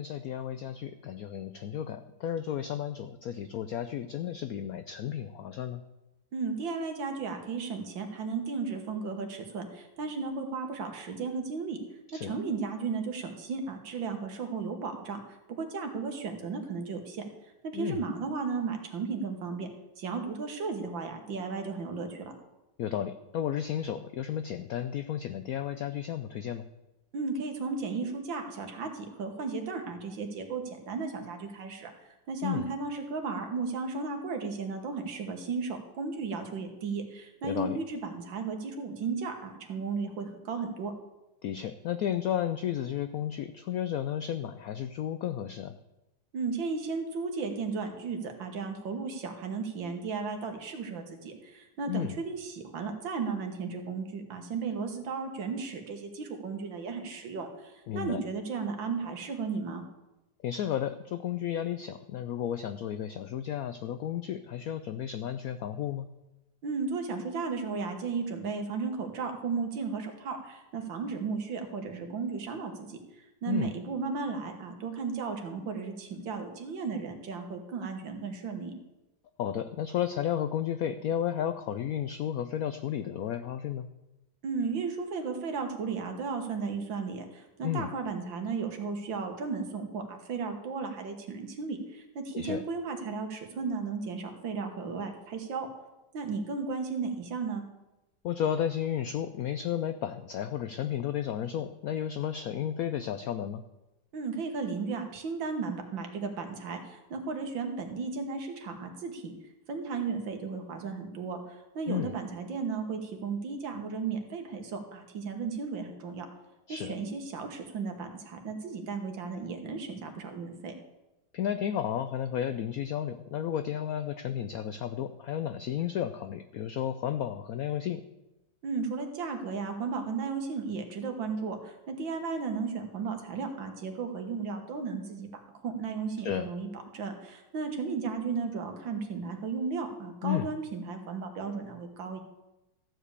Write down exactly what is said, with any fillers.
晒 D I Y 家具，感觉很有成就感。但是作为上班族，自己做家具真的是比买成品划算吗？嗯，D I Y 家具啊，可以省钱，还能定制风格和尺寸，但是呢，会花不少时间和精力。那成是，品家具呢，就省心啊，质量和售后有保障，不过价格和选择呢，可能就有限。那平时嗯，忙的话呢，买成品更方便；想要独特设计的话呀，D I Y 就很有乐趣了。有道理。那我是新手，有什么简单低风险的 D I Y 家具项目推荐吗？嗯，可以从简易书架、小茶几和换鞋凳儿啊这些结构简单的小家具开始。那像开嗯，放式搁板儿、木箱收纳柜儿这些呢，都很适合新手，工具要求也低。那有道理。用预制板材和基础五金件儿啊，成功率会很高很多。的确，那电钻、锯子这些工具，初学者呢是买还是租更合适啊？嗯，建议先租借电钻、锯子啊，这样投入小，还能体验 D I Y 到底适不适合自己。那等确嗯，定喜欢了，再慢慢添置工具啊，先备螺丝刀、卷尺这些基础工具呢，也很实用。那明白，你觉得这样的安排适合你吗？挺适合的。做工具压力小。那如果我想做一个小书架，除了工具，还需要准备什么安全防护吗？嗯，做小书架的时候呀，建议准备防尘口罩、护目镜和手套，那防止木屑或者是工具伤到自己。那每一嗯，步慢慢来啊，多看教程或者是请教有经验的人，这样会更安全、更顺利。好的。那除了材料和工具费，D I Y 还要考虑运输和废料处理的额外花费吗？嗯，运输费和废料处理啊都要算在预算里。那大嗯，块板材呢，有时候需要专门送货啊，废料多了还得请人清理。那提的确。前规划材料尺寸呢，能减少废料和额外开销。那你更关心哪一项呢？我主要担心运输，没车买板材或者成品都得找人送，那有什么省运费的小窍门吗？嗯，可以和邻居啊拼单买板买这个板材，那或者选本地建材市场啊自提，分摊运费就会划算很多。那有的板嗯，材店呢会提供低价或者免费配送啊，提前问清楚也很重要。那选一是，些小尺寸的板材，那自己带回家呢也能省下不少运费。平台挺好啊，还能和邻居交流。那如果 D I Y 和成品价格差不多，还有哪些因素要考虑？比如说环保和耐用性。嗯，除了价格呀，环保和耐用性也值得关注。那 D I Y 呢，能选环保材料啊，结构和用料都能自己把控，耐用性也更容是，易保证。那成品家居呢，主要看品牌和用料啊，高端嗯，品牌环保标准呢会高一点。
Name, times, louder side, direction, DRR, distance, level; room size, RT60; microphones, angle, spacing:
voice 1, 0.0-5.8 12.1-12.4 17.7-18.0 22.8-26.6 32.4-32.7 37.4-37.8 41.4-45.8 51.9-52.2 57.9-58.2 60.4-66.1 73.5-73.7 76.2-76.3 79.4-83.9 87.6-87.9 92.3-92.6 98.2-103.6 111.9-112.1 116.7-117.0 121.3-128.0 136.2-136.5 140.2-140.5, left 10 dB, 80° left, 10 dB, 0.8 m, -33 dB
voice 2, 6.3-11.8 12.1-15.2 15.5-17.3 17.6-19.7 20.0-22.3 27.1-31.9 32.3-40.9 46.3-59.8 66.6-78.7 84.4-95.7 96.1-97.6 104.1-109.3 109.7-116.3 116.7-120.7 128.6-142.2, right 4 dB, 75° right, 4 dB, 2.1 m, -35 dB
13.5 x 5.1 x 8.2 m, 0.98 s
omnidirectional pair, 2.1 m